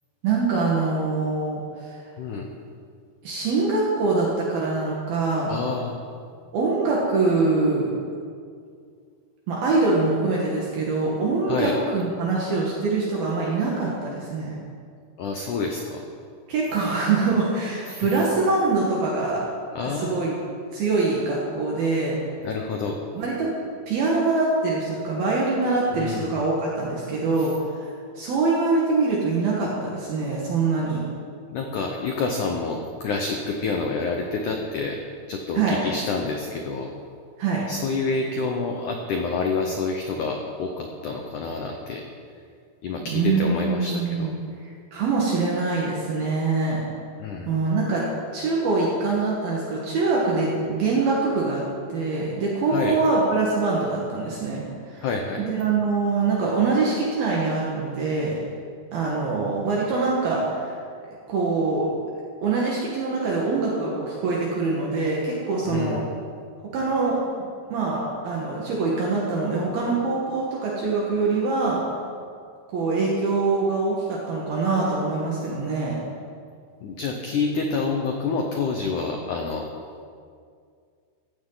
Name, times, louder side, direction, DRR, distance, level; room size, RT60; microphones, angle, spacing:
voice 1, 0.2-2.0 3.2-5.5 6.5-7.9 9.5-14.6 16.5-19.4 19.8-20.4 20.7-22.2 23.1-23.5 23.9-31.0 35.5-35.8 37.4-37.6 43.0-44.3 44.9-46.8 47.5-48.0 48.3-51.6 51.9-55.1 55.4-58.4 58.9-60.8 61.3-61.9 62.4-66.0 66.7-67.2 67.7-71.8 72.7-76.0, right 3 dB, 65° right, -4 dB, 3.3 m, -24 dB
voice 2, 2.2-2.5 5.5-6.0 11.5-11.8 15.2-16.0 17.9-18.1 19.7-20.2 22.4-23.0 25.9-26.3 27.4-27.5 31.5-35.0 35.3-36.9 37.7-42.0 42.8-44.3 47.2-47.5 52.7-53.0 55.0-55.4 65.6-66.0 76.8-79.7, left 4 dB, 85° left, 2 dB, 1.7 m, -28 dB
16.5 x 15.0 x 4.0 m, 2.2 s
omnidirectional pair, 5.1 m